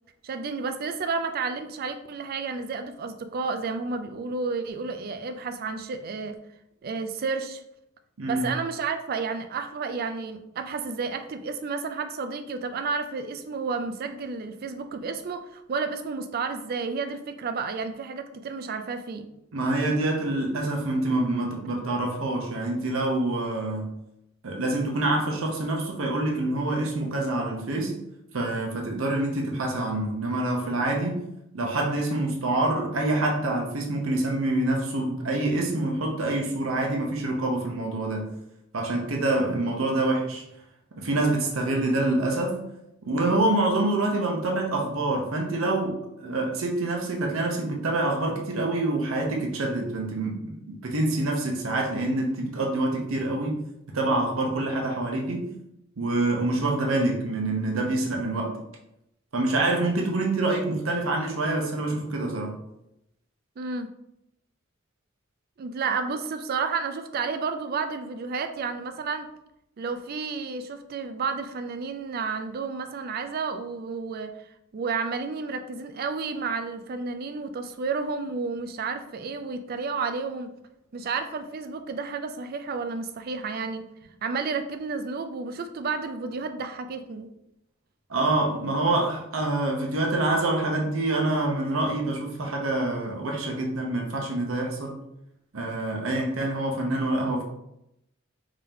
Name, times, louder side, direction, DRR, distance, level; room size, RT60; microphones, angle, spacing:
voice 1, 0.2-6.4 6.8-7.6 8.3-19.3 63.6-63.9 65.6-69.3 69.8-74.3 74.7-80.5 80.9-83.9 84.2-87.3, right 4 dB, 50° right, 9 dB, 0.4 m, -31 dB
voice 2, 19.5-23.9 24.4-28.0 28.3-31.3 31.5-38.3 38.7-40.4 41.0-42.6 43.1-53.6 53.9-55.5 56.0-58.6 59.3-62.6 88.1-95.0 95.5-97.4, right 2 dB, 85° right, 0 dB, 0.8 m, -26 dB
3.6 x 2.8 x 3.5 m, 0.83 s
head